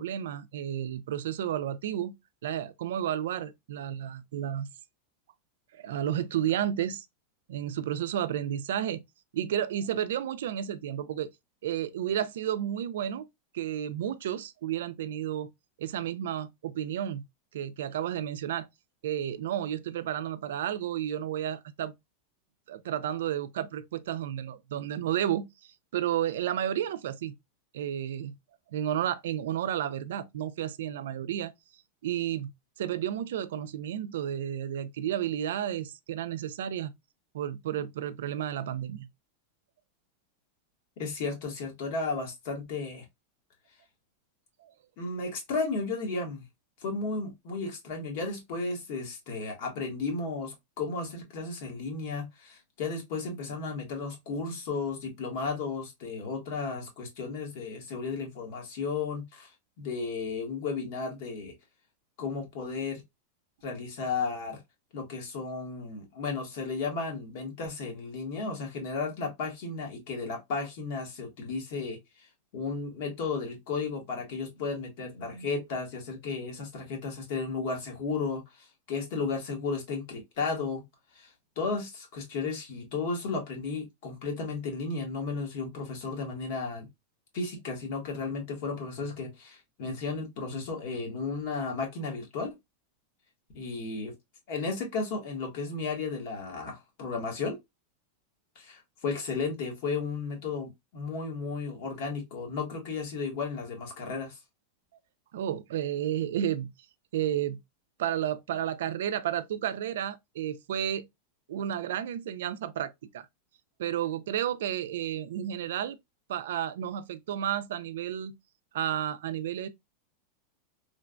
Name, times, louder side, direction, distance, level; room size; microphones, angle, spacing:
voice 1, 0.0-2.1 2.4-4.7 5.7-7.1 7.5-9.0 9.3-11.3 11.6-13.3 13.5-15.5 15.8-17.2 17.5-18.7 19.0-21.9 22.7-27.3 27.7-28.3 28.7-31.5 32.0-32.5 32.8-36.9 37.3-39.1 44.6-44.7 105.3-106.7 107.1-107.6 108.0-111.0 111.5-113.3 113.8-116.0 116.3-118.3 118.7-119.7, right 10 dB, 80° right, 0.3 m, -32 dB
voice 2, 41.0-43.0 45.0-46.4 46.8-59.5 59.8-61.5 62.2-63.0 63.6-64.6 64.9-72.3 72.5-80.8 81.1-81.3 81.6-86.9 87.3-92.5 93.5-94.1 94.5-97.6 98.5-104.4, left 4 dB, 55° left, 1.2 m, -34 dB
3.1 x 2.1 x 2.4 m
supercardioid pair, 155°, 0 cm